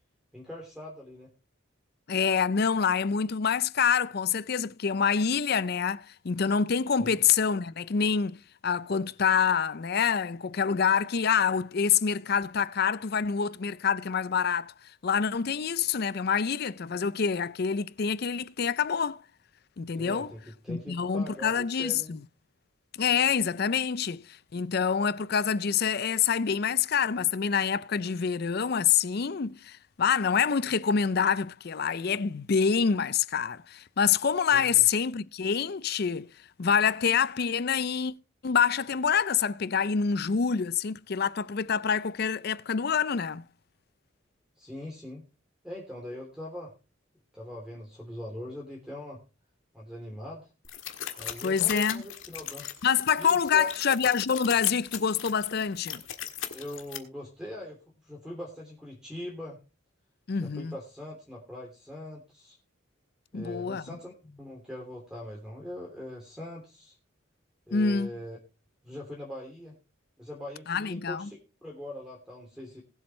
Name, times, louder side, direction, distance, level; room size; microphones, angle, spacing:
voice 1, 0.3-1.3 7.0-7.2 19.9-21.5 21.8-22.2 34.5-34.8 44.6-45.2 45.6-46.7 47.3-49.2 49.7-50.5 51.2-52.7 53.2-53.7 56.5-57.8 58.0-59.6 60.4-62.6 63.3-66.9 67.7-68.4 68.8-69.7 70.2-72.8, left 1 dB, 5° right, 3.1 m, -41 dB
voice 2, 2.1-14.7 15.0-19.2 19.8-20.3 20.7-22.2 23.0-36.3 36.6-38.1 38.4-43.4 51.4-52.0 52.8-56.0 60.3-60.8 63.3-63.8 67.7-68.1 70.7-71.3, left 6 dB, 50° left, 0.5 m, -26 dB
sound 1, 50.6-57.0, left 10 dB, 70° left, 1.6 m, -39 dB
20.0 x 7.8 x 3.2 m
head